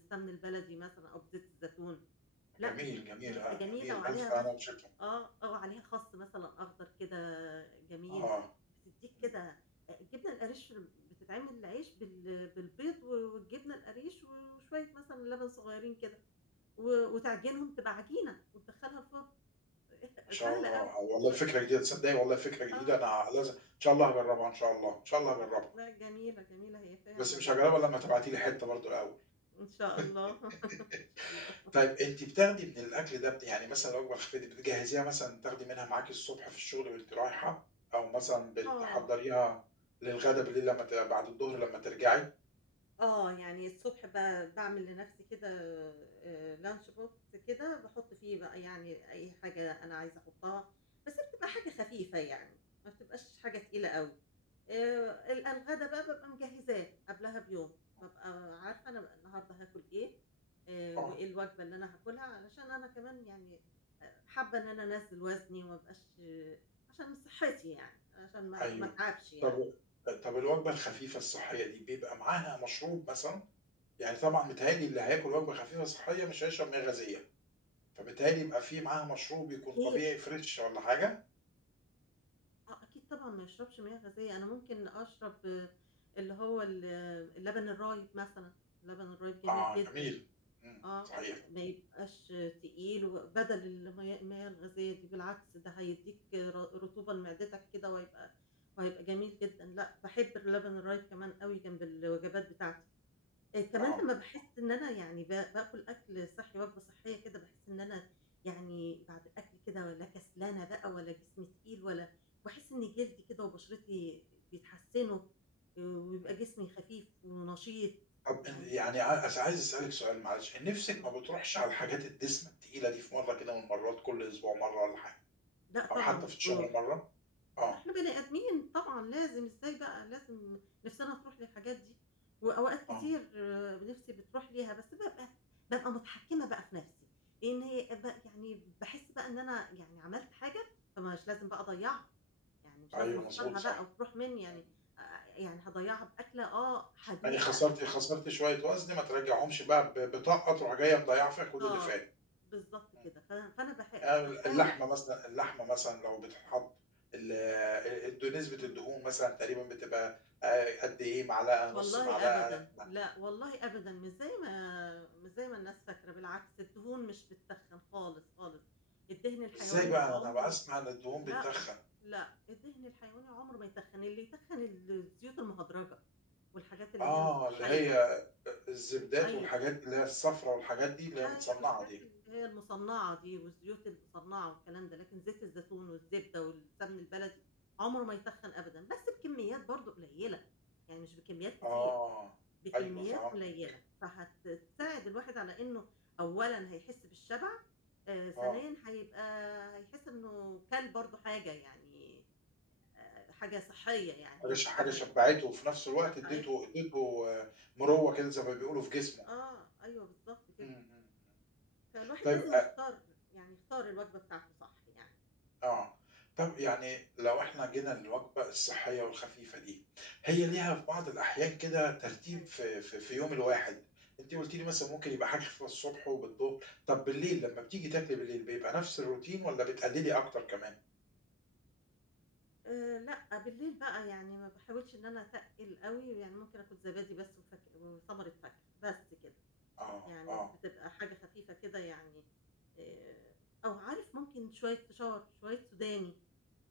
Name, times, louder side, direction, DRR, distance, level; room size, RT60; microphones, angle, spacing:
voice 1, 0.0-2.0 2.6-2.7 3.3-4.4 5.0-8.3 9.2-9.5 9.9-10.9 11.3-16.2 16.8-19.2 19.9-20.9 22.7-22.9 25.7-27.5 29.5-30.7 31.2-31.5 38.6-39.1 43.0-47.1 47.5-50.1 50.4-50.6 51.1-52.5 52.8-54.1 54.7-57.7 58.0-60.1 60.7-63.6 64.0-66.6 66.9-69.5 72.4-72.5 79.7-80.0 82.7-85.7 86.2-88.5 88.8-90.1 90.8-98.3 98.8-102.7 103.5-108.0 108.4-109.2 109.7-112.1 112.4-114.2 114.5-115.2 115.8-117.9 118.4-118.7 120.8-121.1 125.7-126.7 127.7-130.6 130.8-131.9 132.4-135.3 135.7-136.8 137.4-140.6 141.0-142.1 142.6-144.6 145.0-146.1 146.3-147.6 151.6-151.9 152.5-154.1 154.4-154.7 158.6-158.8 161.7-167.2 167.5-168.6 169.1-170.5 171.2-171.5 172.0-175.9 176.5-177.9 179.2-179.5 181.1-187.3 187.8-190.4 190.9-191.9 192.6-195.8 196.2-197.6 198.1-202.2 202.9-205.0 206.2-206.4 209.2-210.7 211.9-212.9 213.3-214.7 215.0-215.1 222.3-222.5 232.6-237.3 237.7-238.3 238.8-239.0 240.0-242.2 242.8-243.3 243.6-246.1, left 3 dB, 70° left, 6 dB, 1.1 m, -41 dB
voice 2, 2.6-4.6 8.1-8.4 20.3-23.5 23.8-25.6 27.1-29.1 31.2-37.5 37.9-39.5 40.0-42.2 61.0-61.1 68.6-68.9 69.4-69.7 70.0-73.4 74.0-77.2 78.0-81.1 89.5-90.1 90.6-90.8 91.1-91.3 103.8-104.0 118.3-125.1 125.9-126.1 126.4-127.0 127.6-127.8 132.9-133.0 142.9-143.8 147.2-152.0 154.0-156.6 157.1-160.1 160.4-162.6 169.6-171.7 177.0-178.2 178.5-182.0 191.6-192.3 192.7-193.3 198.4-198.6 204.4-207.4 207.8-209.2 210.6-211.0 212.2-212.6 215.6-215.9 216.4-223.7 224.3-230.7 239.8-240.5, equal, 40° left, 0 dB, 5.8 m, -34 dB
11.5 x 7.7 x 4.2 m, 0.27 s
head